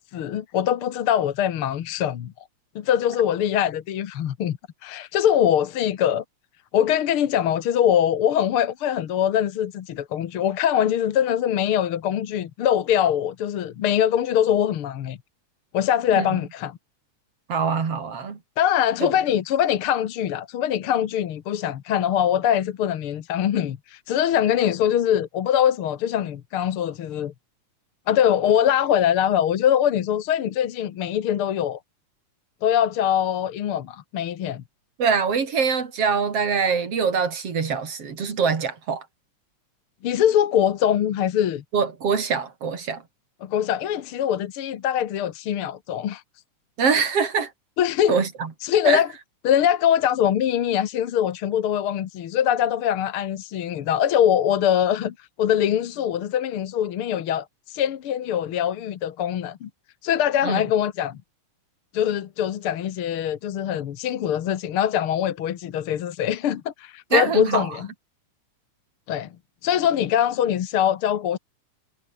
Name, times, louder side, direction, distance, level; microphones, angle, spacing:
voice 1, 0.0-2.3 2.7-4.6 4.8-6.2 6.7-15.2 15.7-16.8 18.6-27.3 28.1-31.8 32.6-34.6 40.0-41.6 43.4-46.2 47.8-48.2 48.6-49.1 49.4-59.7 60.0-61.2 61.9-67.9 69.1-69.3 69.6-71.4, left 10 dB, 55° left, 1.6 m, -23 dB
voice 2, 17.5-18.4 19.0-19.2 35.0-39.1 41.7-43.0 46.8-47.5 48.1-48.5 48.9-49.0 60.4-60.6 67.1-67.7, right 6 dB, 45° right, 3.9 m, -23 dB
omnidirectional pair, 3.7 m